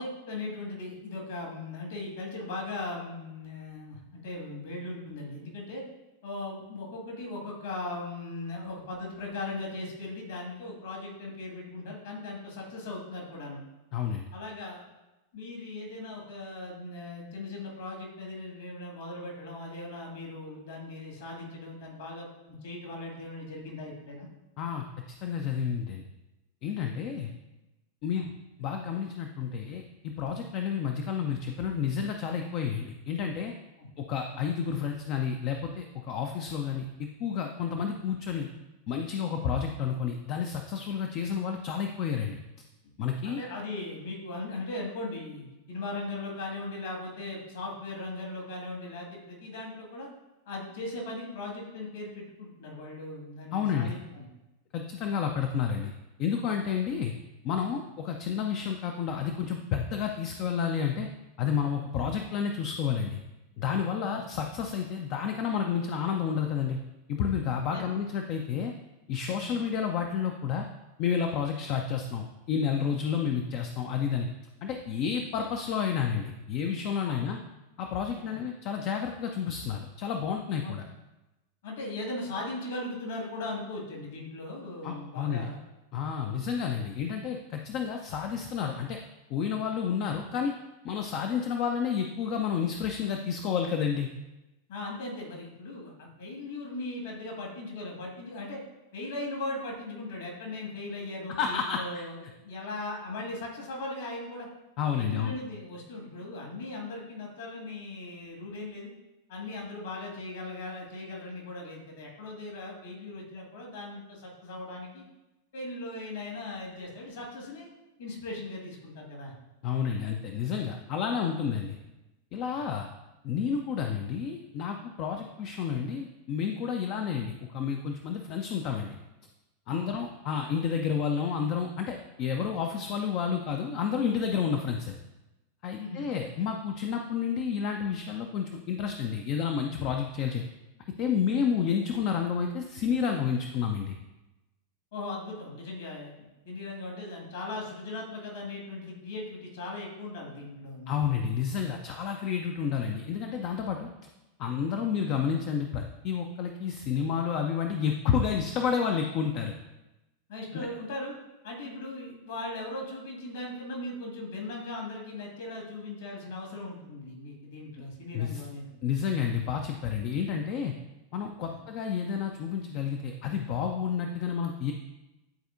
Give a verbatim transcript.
Project అనేటువంటిది ఇదొక అంటే ఈ కల్చర్ బాగా హ్మ్, అంటే వేడుంటుందండి. ఎందుకంటే ఆహ్, ఒక్కొక్కటి ఒక్కొక్క హ్మ్, ఒక పద్ధతి ప్రకారంగా చేసుకెళ్ళి దానికి ఒక ప్రాజెక్ట్ అని పేరు పెట్టుకుంటారు. కానీ దాంట్లో సక్సెస్ అవుతున్నారు కూడాను. అవునండి. అలాగా మీరు ఏదైనా ఒక ఆహ్, చిన్న చిన్న ప్రాజెక్ట్ అది ఏమైనా మొదలుపెట్టడం, అదేమైనా మీరు దాన్ని సాధించడం, దాన్ని బాగా చేయటం అలాంటిది ఏమైనా జరిగిందా ఎప్పుడైనా? ఆ! ఖచ్చితంగా చదివిందండి. ఏంటంటే, ఆ! మీరు బాగా గమనించినట్టుంటే, ఈ ప్రాజెక్ట్‌లనేవి ఈ మధ్య కాలంలో మీరు చెప్పినట్టు నిజంగా చాలా ఎక్కువయ్యాయండి. ఏంటంటే, ఆ! ఒక ఐదుగురు ఫ్రెండ్స్ గాని, లేపోతే ఒక ఆఫీస్‌లో గాని, ఎక్కువగా కొంతమంది కూర్చొని, మంచిగా ఒక ప్రాజెక్ట్ అనుకోని, దాన్ని సక్సెస్‌ఫుల్‌గా చేసిన వాళ్ళు చాలా ఎక్కువయ్యారండి. మనకి అంటే అది మీకు అన్ అంటే అనుకోండి సినిమా రంగంలో కానివ్వండి, లేపోతే సాఫ్ట్‌వేర్ రంగంలో కానివ్వండి, లేతే ప్రతి దాంట్లో కూడా అది చేసే పనికి ప్రాజెక్ట్ అని పేరు పెట్టుకుంటున్నారు వాళ్ళు దాన్ని అవునండి. సాధించడానికి. ఖచ్చితంగా అలా పెడుతున్నారండి. ఎందుకు అంటే అండి, మనం ఒక చిన్న విషయం కాకుండా అది కొంచెం పెద్దగా తీసుకువెళ్ళాలి అంటే, అది మనం ఒక ప్రాజెక్ట్‌లానే చూసుకోవాలండి. దానివల్ల సక్సెస్ అయితే దానికన్నా మనకు మించిన ఆనందం ఉండదు కదండీ! ఇప్పుడు మీరు గా బాగా అదే. గమనించినట్టయితే, ఈ సోషల్ మీడియాలో వాటిల్లో కూడా మేమిలా ప్రాజెక్ట్ స్టార్ట్ చేస్తున్నాం. ఈ నెల రోజుల్లో మేము ఇది చేస్తాం. అది ఇదని. అంటే ఏ పర్పస్‌లో అయినానండి, ఏ ఆ! విషయంలోనైనా ఆ ప్రాజెక్ట్‌లనేవి చాలా జాగ్రత్తగా చూపిస్తున్నారు. చాలా బావుంటున్నాయి కూడా. అవును. అంటే ఏదైనా సాధించగలుగుతున్నారు కూడా అనుకోవచ్చండి దీంట్లో ఆ! బాగా. అవునండి. ఆ! నిజంగానండి. ఏంటంటే ఖచ్చితంగా సాధిస్తున్నారు. అంటే పోయిన వాళ్ళు ఉన్నారు. కానీ మనం సాధించిన వాళ్ళనే ఎక్కువగా మనం ఇన్‌స్పిరేషన్‌గా తీసుకోవాలి కదండీ! ఆ! అంతే అంతే. మరి ఇప్పుడు ఆ ఫెయిల్యూర్‌ని పెద్దగా పట్టించుకోలే. పట్టించు అంటే ఫెయిల్ అయిన వాడు పట్టించుకుంటాడు. ఎక్కడ నేను ఫెయిల్ అయ్యాను, దీంట్లో ఎలా మళ్ళీ సక్సెస్ అవ్వాలిగా ఆయన కూడా. అవునండి. ఫెయిల్యూర్ అవును. అనేది వస్తూ ఇప్పుడు అన్నీ అందరికి నచ్చాలని రూల్ ఏం లేదు. అన్నీ అందరూ బాగా చేయగలగా చేయగలరని కూడా లేదు కదా! ఎక్కడో దగ్గర ఫెయిల్యూర్ వచ్చినా కూడా దాంట్లో సక్సెస్ అవ్వడానికి ఫెయిల్ అయినైనా ఇది చేస్తాడు. సక్సెస్‌ని ఇన్‌స్పిరేషన్‌గా తీసుకుంటారు కదా! అవునండి. అంతే. నిజంగా. అలానే ఉంటుందండి. ఇలా నేను కూడానండి నాకు ప్రాజెక్ట్ విషయంలో అండి మేము కూడా ఇలానే అండి. ఒక మేము కొంచెం మంది ఫ్రెండ్స్ ఉంటామండి. ఆహా! అందరం ఆ! ఇంటి దగ్గర వాళ్ళం అందరం అంటే ఎవరు ఆఫీస్ వాళ్ళు, వాళ్ళు కాదు. అందరూ ఇంటి దగ్గర ఉన్న ఫ్రెండ్సే. హుహు. అయితే మాకు చిన్నప్పటి నుండి ఇలాంటి విషయాల్లో కొంచెం ఇంట్రెస్ట్ అండి. ఏదైనా మంచి ప్రాజెక్ట్ చేయాలి చే అయితే మేము ఎంచుకున్న రంగం అయితే సినీ రంగం ఎంచుకున్నామండి. ఓహో! అద్భుతం. నిజంగా సినీ రంగం అంటే దాని చాలా సృజనాత్మకత అనేటువంటిది క్రియేటివిటీ చాలా ఎక్కువుండాలి దీంట్లోను. అవునండి. నిజంగా చాలా క్రియేటివిటీ ఉండాలండి. ఎందుకంటే దాంతో పాటు అందరూ మీరు గమనించండి ప్రతి ఒక్కళ్ళకి సినిమాలు అవి ఇవంటే ఎక్కువగా ఇష్టపడే వాళ్ళు ఎక్కువుంటారు. ఆ! ఇష్టం అంటే ఉంటారు. అంటే ఇప్పుడు వాళ్ళెవరో చూపించిన దానికన్నా మీరు కొంచెం భిన్నంగా అందరికి నచ్చేలా చూపించాల్సిన అవసరం ఉంటుంది మీకు దీంట్లో సినీ నిజ్ రంగం అనేటువంటి. నిజంగా అండి. బా చెప్పారండి. ఏంటంటే మనం కొత్తగా ఏదైనా చూపించగలిగితే అది బాగున్నట్టుగానే మనం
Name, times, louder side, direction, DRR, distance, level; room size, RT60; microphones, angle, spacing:
voice 1, 0.0-5.8 6.2-13.6 14.3-14.8 15.3-24.3 28.1-28.3 33.8-33.9 34.3-34.4 37.7-37.8 39.3-39.4 43.2-50.1 50.5-54.3 64.1-64.2 67.7-67.9 69.4-69.5 77.0-77.2 78.1-78.3 80.6-80.8 81.6-85.6 88.2-88.3 94.7-98.6 98.9-104.5 104.9-108.9 109.3-115.0 115.5-117.7 118.0-119.3 121.5-121.6 122.5-122.6 125.1-125.2 129.7-129.9 135.8-136.1 141.4-141.5 144.9-146.1 146.4-150.9 160.3-161.1 161.4-168.8 171.5-171.6, left 2 dB, 60° left, -1 dB, 1.9 m, -38 dB
voice 2, 13.9-14.3 24.6-26.0 26.6-27.3 28.0-28.2 28.6-33.5 34.0-38.5 38.9-42.4 43.0-43.4 53.5-53.9 54.7-55.9 56.2-57.1 57.4-61.1 61.4-63.2 63.6-66.8 67.1-68.7 69.1-70.7 71.0-74.3 74.6-77.4 77.8-80.9 84.8-85.5 85.9-89.0 89.3-90.5 90.8-94.1 101.4-102.0 104.8-105.4 119.6-121.8 122.3-122.9 123.2-129.0 129.7-134.9 135.6-140.4 141.0-144.0 150.9-153.9 154.4-159.5 160.5-160.7 168.1-168.4 168.8-170.7 171.1-174.7, left 7 dB, 40° left, 4 dB, 0.4 m, -30 dB
10.5 x 4.2 x 2.6 m, 1.0 s
figure-of-eight pair, 90°, 0 cm